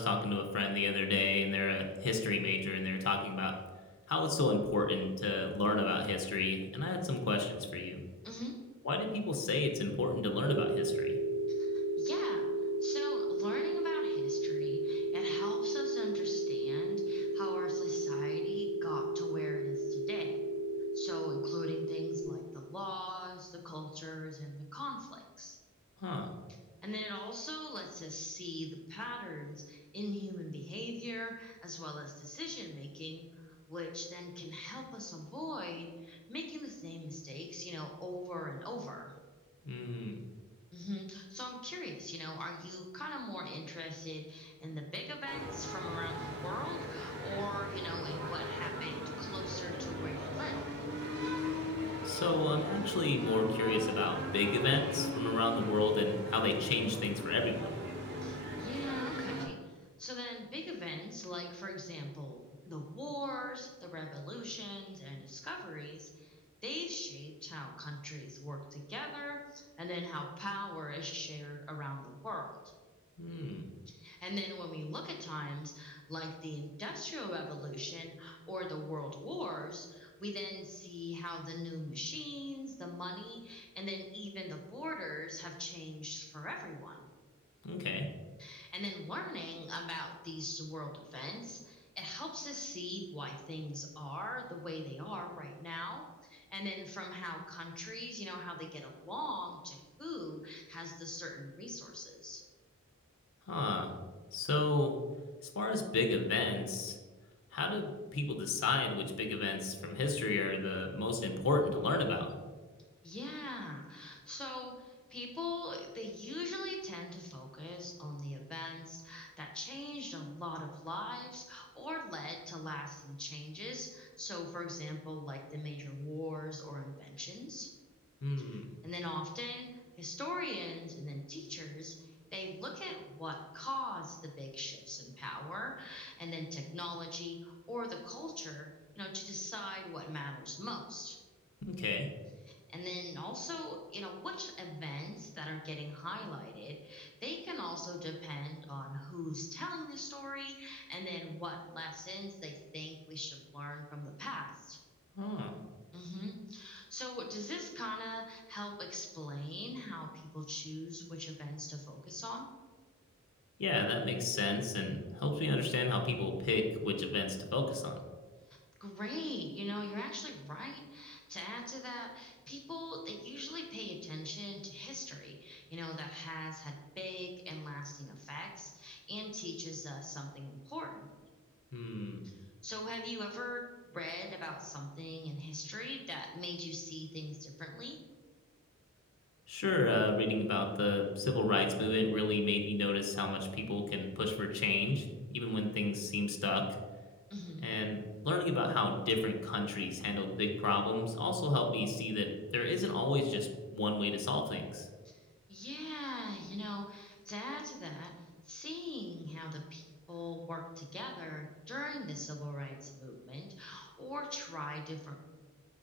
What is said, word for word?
Talking to a friend the other day, and they're a history major, and they're talking about how it's so important to learn about history. And I had some questions for you. Why do people say it's important to learn about history? Yeah. So learning about history, it helps us understand how our society got to where it is today. So including things like the laws, the cultures, and the conflicts. Huh. And then it also lets us see the patterns in human behavior as well as decision making, which then can help us avoid making the same mistakes, you know, over and over. Hmm. hmm So I'm curious, you know, are you kind of more interested in the big events from around the world or, you know, in what happened closer to where you live? So I'm actually more curious about big events from around the world and how they change things for everyone. Yeah, okay. So then big events like, for example, the wars, the revolutions, and discoveries, they've shaped how countries work together and then how power is shared around the world. Hmm. And then when we look at times like the Industrial Revolution or the World Wars, we then see how the new machines, the money, and then even the borders have changed for everyone. Okay. And then learning about these world events, it helps us see why things are the way they are right now. And then from how countries, you know, how they get along to who has the certain resources. Huh. So as far as big events, how do people decide which big events from history are the most important to learn about? Yeah. So people, they usually tend to focus on the events that changed a lot of lives or led to lasting changes. So, for example, like the major wars or inventions. Hmm. And then often historians and then teachers, they look at what caused the big shifts in power and then technology or the culture, you know, to decide what matters most. Okay. And then also, you know, which events that are getting highlighted, they can also depend on who's telling the story and then what lessons they think we should learn from the past. Huh. hmm So, does this kind of help explain how people choose which events to focus on? Yeah, that makes sense and helps me understand how people pick which events to focus on. Great. You know, you're actually right. To add to that, people, they usually pay attention to history, you know, that has had big and lasting effects and teaches us something important. Hmm. So, have you ever read about something in history that made you see things differently? Sure, uh, reading about the civil rights movement really made me notice how much people can push for change, even when things seem stuck. hmm And learning about how different countries handle big problems also helped me see that there isn't always just one way to solve things. Yeah, you know, to add to that, seeing how the people worked together during the civil rights movement or try different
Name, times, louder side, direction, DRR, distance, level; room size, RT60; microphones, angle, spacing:
voice 1, 0.0-3.5 4.1-8.0 8.8-11.2 26.0-26.3 39.6-40.2 52.0-57.8 73.2-73.6 87.6-88.1 103.5-103.9 104.3-105.0 105.6-107.0 107.5-112.5 128.2-128.7 141.7-142.1 155.1-155.5 163.6-168.0 181.7-182.2 189.5-195.1 195.3-196.8 197.6-198.0 198.2-204.9, left 3 dB, 60° left, 5 dB, 0.5 m, -32 dB
voice 2, 8.2-8.6 11.5-20.4 20.9-25.6 26.8-39.1 40.7-50.7 58.2-72.5 73.9-87.1 88.4-102.4 113.0-127.7 128.4-138.7 139.0-141.2 142.5-154.8 155.9-162.5 168.5-181.1 182.2-183.6 183.9-188.0 197.3-197.6 205.0-205.2 205.5-215.2, left 1 dB, 5° left, 0 dB, 0.5 m, -43 dB
sound 1, 10.5-22.2, right 2 dB, 90° right, 0.4 m, -34 dB
sound 2, 45.3-59.5, equal, 50° right, 0.7 m, -39 dB
5.2 x 2.5 x 3.7 m, 1.3 s
head